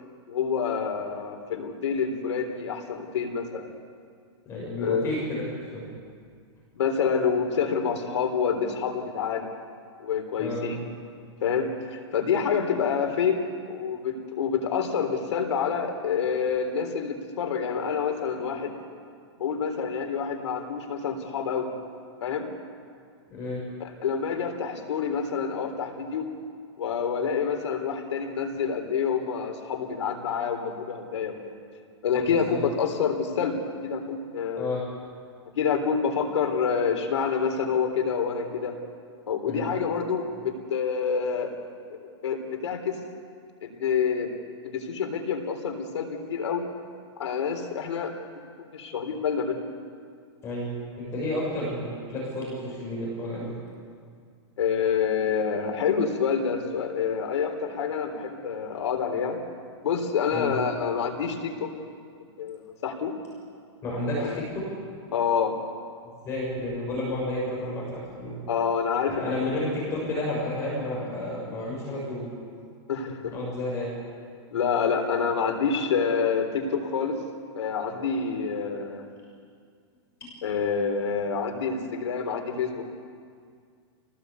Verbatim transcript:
وهو في الاوتيل الفلاني احسن اوتيل مثلا. يبقى في كده مثلا ومسافر مع صحابه وقد اصحابه جدعان اه. وكويسين، فاهم؟ فدي حاجه بتبقى فيك، وبت... وبتاثر بالسلب على آه، الناس اللي بتتفرج. يعني انا مثلا واحد بقول مثلا، يعني واحد ما عندوش مثلا صحاب قوي، فاهم؟ مم. لما اجي افتح ستوري مثلا او افتح فيديو و- والاقي مثلا واحد تاني منزل قد ايه هم اصحابه جدعان معاه وجابوا له هدايا، انا اكيد هكون بالظبط. بتاثر بالسلب، اكيد هكون آه، اه. اكيد هكون بفكر آه، اشمعنى مثلا هو كده وانا كده. أو- ودي حاجه مم. برضو بت آه، ب- بتعكس ان ان السوشيال ميديا بتاثر بالسلب كتير قوي على ناس احنا ممكن نكون مش واخدين بالنا منهم. ايوه، انت ايه اكتر بلاتفورم سوشيال ميديا بتقعد عليه؟ آه، حلو السؤال ده. السؤال آه، اي اكتر حاجه انا بحب آه، اقعد عليها. بص انا اه. ما عنديش تيك توك، آه، مسحته. ما عندكش تيك توك؟ اه ازاي؟ ده انا بقول لك بقعد بقالي تلات اربع ساعات فيه. اه انا عارف انا انك من غير التيك توك كده هبقى فاهم، هبقى ما بعملش حاجه في يومي، اقعد زهقان. لا لا انا ما عنديش آه، تيك توك خالص. آه، عندي آه، آه، عندي انستجرام، عندي فيسبوك.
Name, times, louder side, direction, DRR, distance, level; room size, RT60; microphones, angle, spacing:
voice 1, 0.3-3.7 4.8-5.1 6.7-9.5 10.0-10.8 11.4-13.4 13.7-18.7 19.4-21.7 22.2-22.5 23.8-26.2 26.8-31.6 32.0-34.7 35.6-38.7 39.3-41.5 42.2-43.0 43.6-44.3 44.6-46.7 47.2-48.1 48.7-49.6 54.6-59.4 59.8-61.7 62.4-63.1 64.1-64.4 65.1-65.6 68.5-69.3 72.9-73.3 74.5-77.2 77.5-79.1 80.4-83.0, left 6 dB, 80° left, 4 dB, 3.8 m, -27 dB
voice 2, 4.4-5.4 5.7-5.8 10.4-10.7 23.3-23.6 32.3-32.6 34.6-34.8 39.5-39.7 50.4-50.7 51.0-53.5 60.3-60.5 63.8-64.7 66.2-68.4 69.1-72.3 73.3-73.9 80.2-80.3, left 1 dB, 20° left, -3 dB, 6.4 m, -31 dB
28.5 x 19.0 x 8.4 m, 2.2 s
supercardioid pair, 170°, 15 cm